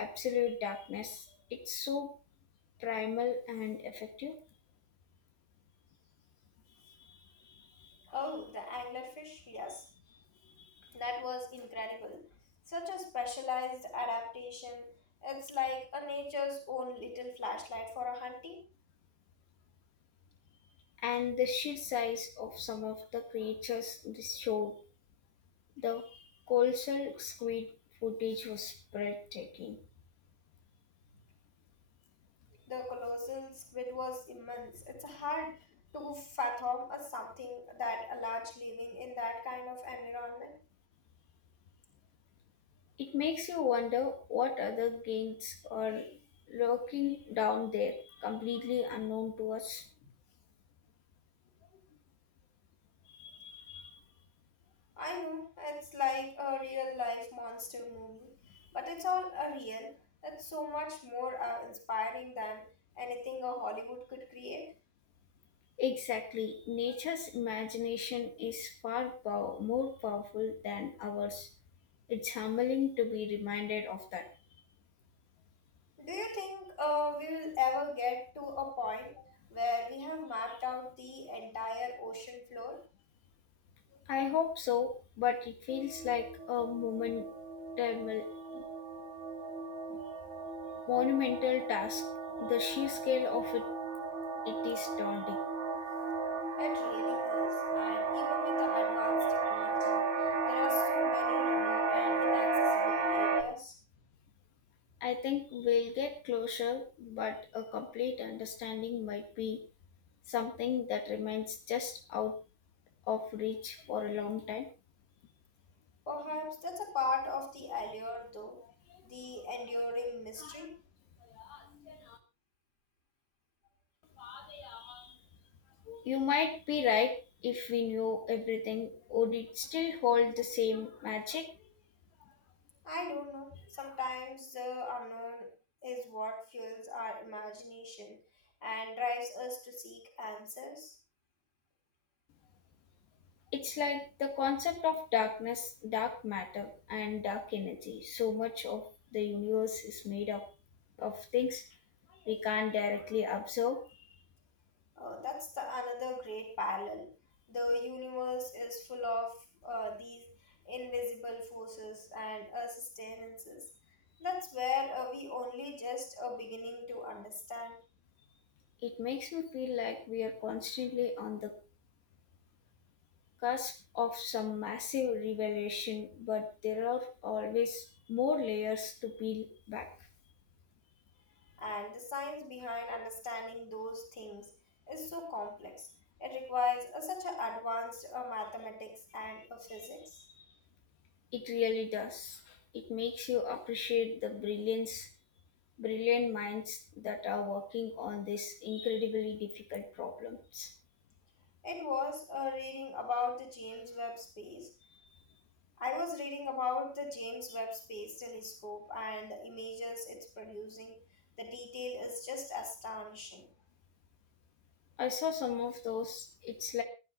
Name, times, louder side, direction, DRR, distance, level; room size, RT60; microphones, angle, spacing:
voice 1, 0.0-2.1 2.8-4.4 6.8-8.0 21.0-24.7 25.8-27.7 28.0-29.8 43.0-46.2 46.5-49.8 53.1-54.0 58.5-58.6 65.8-71.5 72.1-74.2 84.1-84.9 85.2-87.3 87.8-88.3 88.5-88.7 90.9-92.0 92.4-93.6 94.5-95.4 99.6-99.7 105.0-109.6 110.3-112.3 113.1-114.7 118.9-119.1 120.4-120.7 121.3-122.2 124.2-125.2 125.9-127.1 127.4-131.5 143.5-148.8 149.1-150.4 151.0-151.6 152.1-153.8 168.8-171.5 173.4-179.9 189.7-189.9 191.3-195.1 195.8-200.7 215.0-216.8, left 8 dB, 75° left, 6 dB, 4.0 m, -34 dB
voice 2, 8.1-9.8 10.9-12.2 12.7-14.9 15.2-18.6 23.4-23.5 32.7-35.5 35.9-40.5 55.0-58.3 58.7-59.9 60.2-62.6 63.0-64.6 76.0-82.8 96.6-100.1 100.5-103.8 116.1-118.6 119.0-120.7 132.8-135.5 135.8-138.2 138.6-140.9 155.0-157.1 157.5-159.4 159.6-160.2 160.7-163.6 164.2-167.8 181.6-184.5 184.9-185.9 186.2-190.0 201.6-204.7 205.8-210.9 211.4-213.5, left 3 dB, 20° left, 4 dB, 5.5 m, -38 dB
sound 1, 85.7-103.4, right 3 dB, 40° right, 1.9 m, -33 dB
23.5 x 15.0 x 2.4 m, 0.30 s
omnidirectional pair, 4.9 m